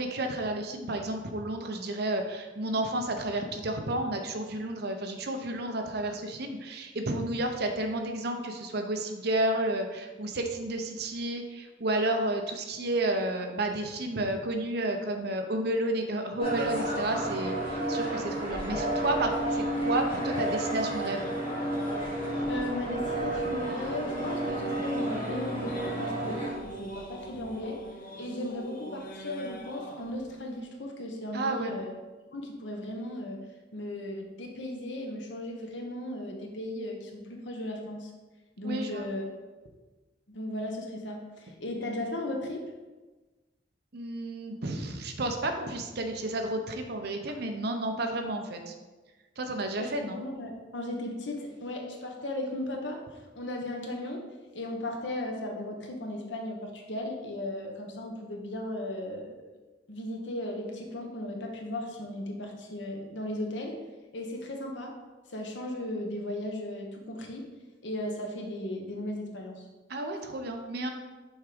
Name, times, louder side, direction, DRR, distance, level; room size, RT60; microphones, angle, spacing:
voice 1, 0.0-21.3 31.3-31.7 38.6-39.0 43.9-48.7 49.4-50.2 69.9-70.9, right 1 dB, 60° right, 5 dB, 0.8 m, -31 dB
sound 1, 16.4-26.5, right 1 dB, 30° left, 1.5 m, -31 dB
sound 2, 20.4-30.6, equal, 55° left, 0.8 m, -44 dB
voice 2, 22.5-27.8 28.2-31.9 32.3-33.4 33.7-38.1 38.6-39.2 40.3-42.6 49.8-53.0 53.3-54.2 54.5-59.3 59.9-63.8 64.1-64.9 65.3-67.4 67.8-69.6, left 1 dB, 85° left, 2 dB, 1.1 m, -36 dB
6.3 x 3.7 x 5.0 m, 1.2 s
head